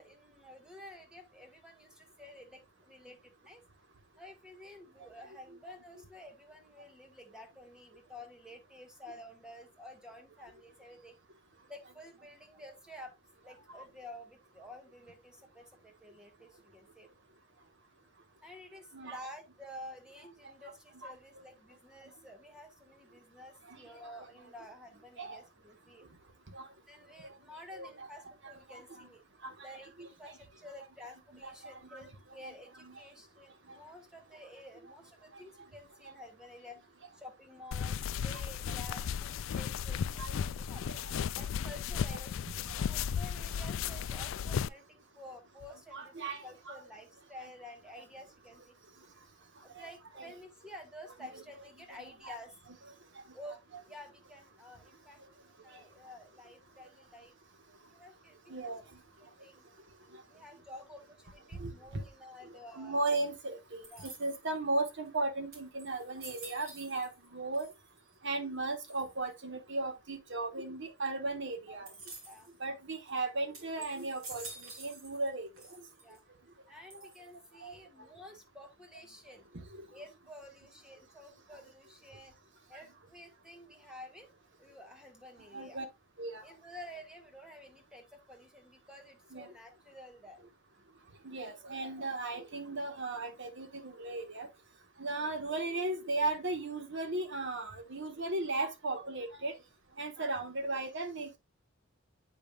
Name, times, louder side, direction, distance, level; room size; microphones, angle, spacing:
voice 1, 0.0-3.6 4.2-11.1 11.7-13.1 13.4-17.1 18.4-26.1 26.9-29.2 29.6-36.8 37.1-40.8 41.3-48.7 49.6-52.7 53.3-57.3 57.9-58.7 59.2-59.6 60.3-63.2 63.9-64.1 71.7-72.0 72.2-72.5 76.0-76.2 76.7-79.5 79.9-82.3 82.7-84.3 84.6-85.8 86.4-90.4 100.2-100.3, left 1 dB, 5° right, 1.4 m, -51 dB
voice 2, 27.7-28.1 28.7-29.1 29.4-29.7 30.0-30.3 31.4-32.1 32.4-32.5 32.9-33.0 40.2-40.3 45.9-46.8 49.8-49.9 50.2-50.3 51.3-51.4 52.2-52.3 58.5-58.8 61.6-62.0 62.7-67.7 68.2-71.9 72.6-75.5 77.6-77.8 79.7-79.8 85.5-85.8 86.2-86.4 89.3-89.5 91.2-94.5 95.0-99.5 100.0-101.4, right 2 dB, 60° right, 1.4 m, -36 dB
sound 1, 37.7-44.7, left 7 dB, 65° left, 0.3 m, -35 dB
sound 2, 63.8-64.6 65.1-65.2 65.5-67.3 67.5-68.1 68.9-69.3 71.9-72.5 73.1-73.2 73.5-75.3 75.6-76.2 76.9-77.5, right 3 dB, 75° right, 3.5 m, -49 dB
8.0 x 5.3 x 2.3 m
head